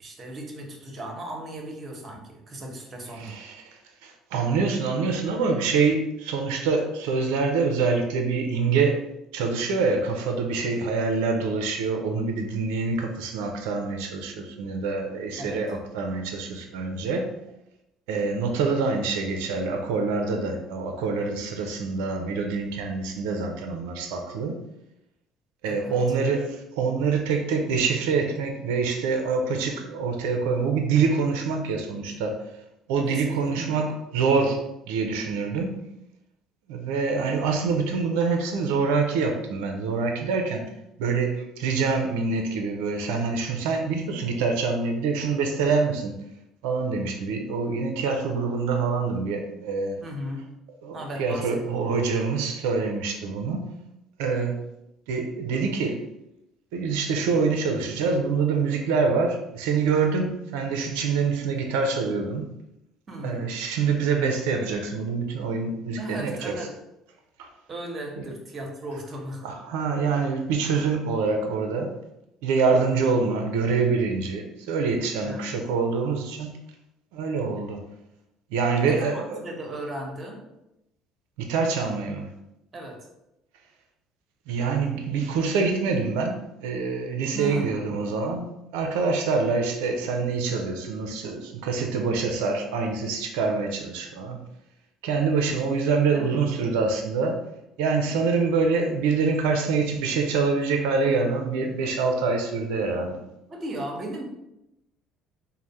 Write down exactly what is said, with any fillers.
işte ritmi tutacağını anlayabiliyor sanki kısa bir süre sonra. Anlıyorsun anlıyorsun ama bir şey sonuçta sözlerde özellikle bir imge çalışıyor ya, kafada bir şey, hayaller dolaşıyor, onu bir de dinleyenin kafasına aktarmaya çalışıyorsun ya da esere Evet. aktarmaya çalışıyorsun önce. E, notada da aynı şey geçerli, akorlarda da, o akorların sırasında melodinin kendisinde zaten onlar saklı. E, Evet. onları onları tek tek deşifre etmek ve işte apaçık ortaya koymak, bu bir dili konuşmak ya sonuçta. O dili Kesinlikle. konuşmak zor diye düşünürdüm. Ve hani aslında bütün bunların hepsini zoraki yaptım ben. Zoraki derken böyle rica minnet gibi, böyle sen hani şunu, sen biliyorsun gitar çalmayı, bir de şunu besteler misin falan demişti. Bir, o yine tiyatro grubunda falandım bir e, Hı hı. Evet, tiyatro o bahsetmiştin. hocamız söylemişti bunu. E, de- dedi ki biz işte şu oyunu çalışacağız. Bunda da müzikler var. Seni gördüm. Sen de şu çimlerin üstünde gitar çalıyordun. Hı hı. E, şimdi bize beste yapacaksın. Bunun bütün oyun müziklerini Evet, yapacaksın. evet. Öyledir tiyatro ortamı. Ha, yani bir çözüm olarak orada bir de yardımcı olma, görev bilinci. Biz öyle yetişen bir Evet. kuşak olduğumuz için öyle oldu. Yani Ne ve kadar sürede öğrendin? gitar çalmayı mı? Evet. Yani bir kursa gitmedim ben. Ee, liseye Hmm. gidiyordum o zaman. Arkadaşlarla işte sen neyi çalıyorsun, nasıl çalıyorsun? Kaseti başa sar, aynı sesi çıkarmaya çalış falan. Kendi başıma, o yüzden biraz uzun sürdü aslında. Yani sanırım böyle birilerinin karşısına geçip bir şey çalabilecek hale gelmem bir beş altı ay sürdü herhalde. Hadi ya benim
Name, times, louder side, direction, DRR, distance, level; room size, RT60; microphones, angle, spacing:
voice 1, 0.0-3.4 15.4-15.6 25.6-26.0 33.1-33.7 50.0-50.4 50.9-51.6 63.1-63.4 66.0-66.7 67.7-69.4 69.7-69.9 75.2-75.5 78.8-80.4 82.7-83.0 87.3-87.8 96.1-96.4 103.5-104.2, right 1 dB, 40° right, 1 dB, 1.0 m, -36 dB
voice 2, 3.2-3.7 4.0-9.0 9.3-17.3 18.1-24.6 25.6-32.4 32.9-35.8 36.7-40.7 41.0-46.1 46.6-50.0 50.8-53.7 54.2-54.6 55.1-56.0 56.7-62.5 63.2-66.5 67.4-67.5 68.2-68.3 69.4-72.0 72.4-76.6 77.1-77.9 78.5-79.4 81.4-82.3 84.5-94.4 95.0-97.4 97.8-103.2, right 4 dB, 80° right, 4 dB, 0.5 m, -25 dB
3.3 x 2.1 x 4.0 m, 0.87 s
hypercardioid pair, 70°, 0 cm